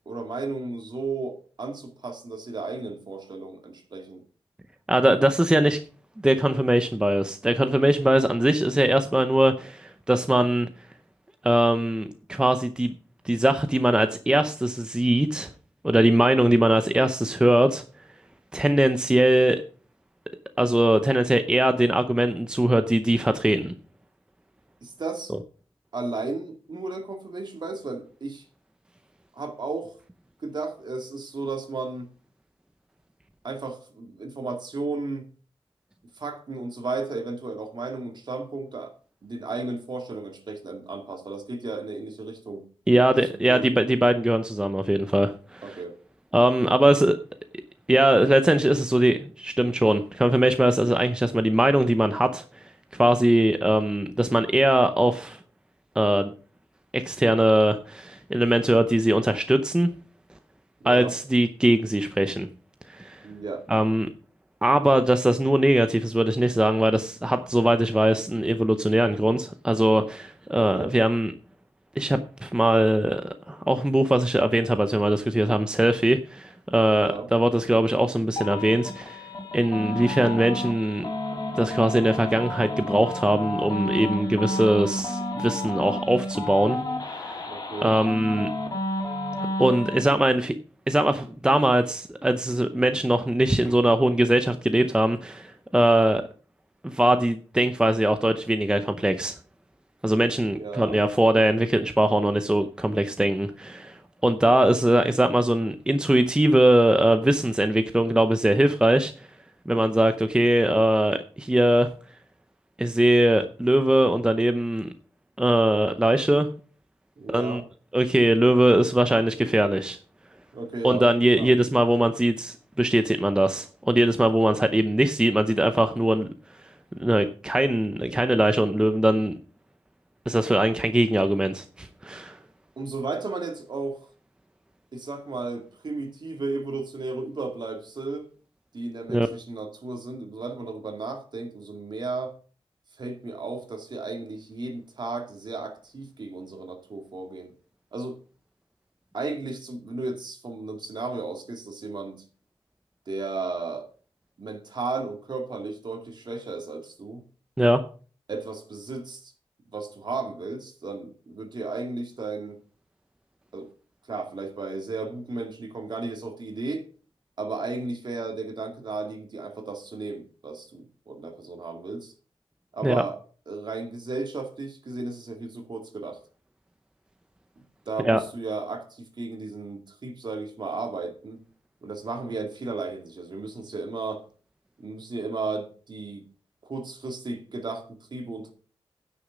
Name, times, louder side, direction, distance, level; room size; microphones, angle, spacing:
voice 1, 0.1-4.2 24.8-25.3 25.9-28.4 29.3-29.9 30.4-32.1 33.4-35.3 36.2-38.9 39.2-42.7 43.3-43.7 45.6-46.0 60.8-61.2 63.2-63.6 70.6-70.9 76.9-77.3 87.5-88.0 100.5-101.0 117.2-117.6 120.5-121.1 121.3-121.5 132.8-134.1 134.9-138.3 138.7-142.3 143.0-147.5 147.9-148.2 149.1-152.2 153.1-153.9 154.4-157.2 158.3-159.3 159.7-162.6 163.5-163.7 164.1-166.9 167.4-172.1 172.7-173.2 173.5-176.2 177.9-181.4 181.8-184.2 184.8-186.2 186.6-188.5, right 3 dB, 45° right, 2.2 m, -34 dB
voice 2, 4.9-5.8 6.2-10.7 11.4-12.9 13.2-15.5 15.8-17.8 18.5-19.6 20.6-23.7 42.9-45.8 46.3-47.2 47.9-52.4 52.9-55.4 56.0-56.3 56.9-59.9 60.8-62.5 62.9-63.2 63.7-64.1 64.6-71.3 72.0-79.2 79.5-81.1 81.5-86.8 87.1-87.4 87.8-88.5 89.6-90.5 90.9-96.2 96.8-99.3 100.0-109.1 109.7-111.9 112.8-114.9 115.4-116.5 117.3-117.6 117.9-120.0 120.8-126.3 127.0-129.3 130.3-132.4 139.1-139.3 157.6-157.8 172.8-172.9 178.0-178.2, right 1 dB, 10° right, 0.7 m, -21 dB
sound 1, 78.4-90.0, left 1 dB, 40° left, 2.9 m, -31 dB
9.9 x 6.4 x 6.3 m
wide cardioid pair, 155°, 10 cm